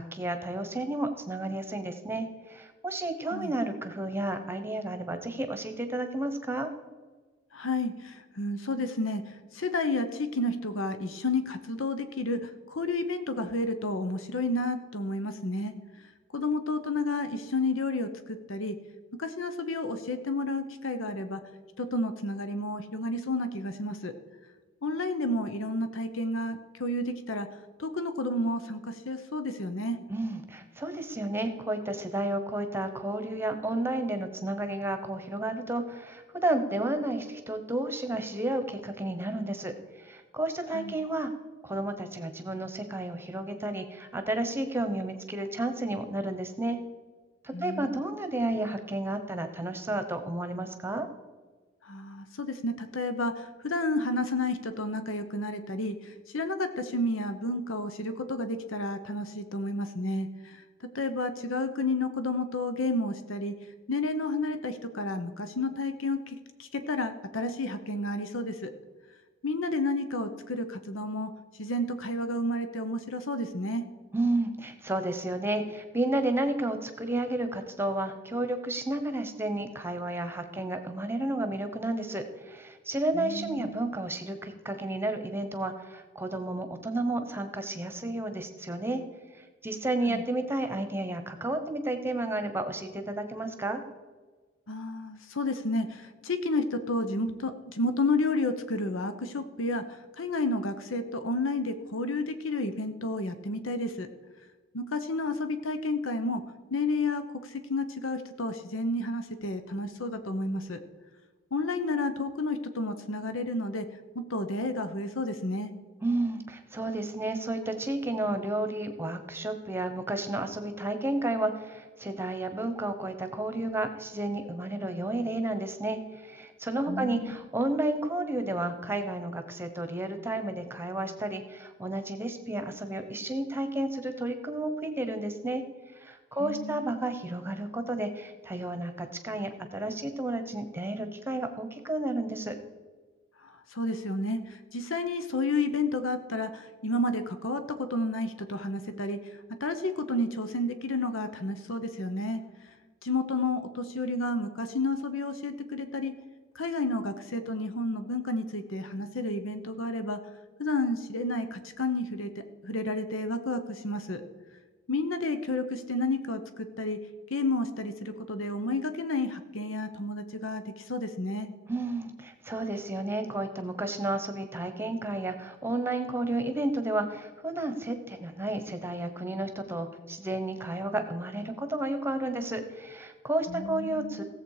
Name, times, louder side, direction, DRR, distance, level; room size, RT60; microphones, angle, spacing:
voice 1, 0.0-6.7 30.1-41.3 41.6-46.8 47.4-51.1 74.1-89.0 89.4-93.8 116.0-135.6 135.9-142.6 171.7-184.2, right 1 dB, 10° right, 8 dB, 1.0 m, -32 dB
voice 2, 7.5-15.7 16.3-18.8 19.2-21.4 21.8-24.1 24.8-27.5 27.8-30.0 40.7-40.9 47.5-48.1 51.8-60.6 60.9-63.5 63.9-68.7 69.4-71.3 71.6-73.9 83.1-83.8 90.1-90.2 94.7-104.1 104.7-106.4 106.7-110.8 111.5-113.9 114.1-115.7 126.9-127.4 136.4-136.9 143.4-152.4 153.0-156.1 156.5-160.2 160.6-162.3 162.6-164.2 164.9-167.0 167.3-171.5 183.5-184.2, left 2 dB, 90° left, 9 dB, 0.9 m, -31 dB
17.0 x 7.6 x 4.8 m, 1.4 s
head